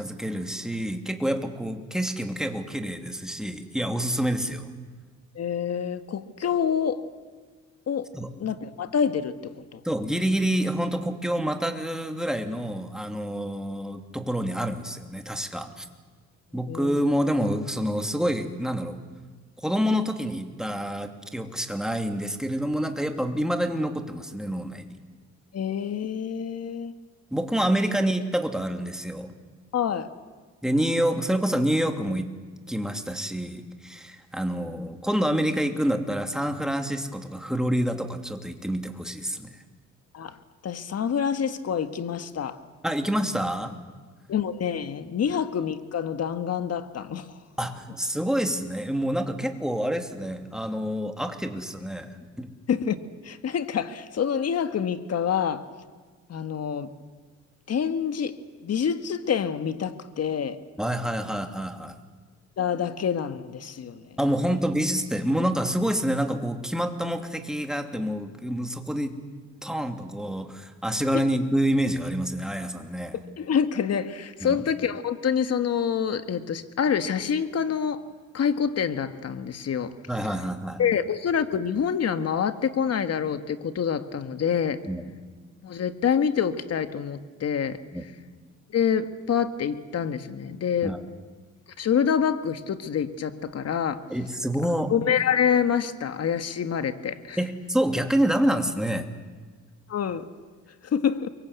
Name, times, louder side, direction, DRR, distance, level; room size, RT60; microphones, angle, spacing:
voice 1, 0.0-4.7 8.1-8.3 9.8-15.9 16.5-19.0 19.6-24.9 27.3-29.3 30.6-32.3 32.7-39.6 42.8-43.8 45.3-45.4 47.6-52.5 60.8-62.0 64.2-69.1 69.6-73.2 74.4-74.6 80.1-80.8 84.8-85.0 87.9-88.0 90.8-91.0 94.1-94.9 97.4-99.1, equal, ahead, 5 dB, 2.8 m, -27 dB
voice 2, 5.3-7.0 7.9-8.1 8.4-9.4 9.7-9.8 16.7-17.0 25.5-26.9 29.7-30.1 34.5-34.7 40.1-40.4 40.6-42.6 44.3-47.3 52.7-53.0 53.2-55.6 56.3-56.9 57.7-58.3 58.6-60.6 62.6-64.0 71.1-71.2 73.4-78.0 78.3-79.9 80.8-84.8 85.6-87.8 88.7-90.9 91.8-94.0 94.9-97.4 99.9-100.3 100.8-101.3, left 7 dB, 55° left, 10 dB, 1.6 m, -26 dB
29.5 x 23.5 x 8.3 m, 1.4 s
cardioid pair, 90°, 30 cm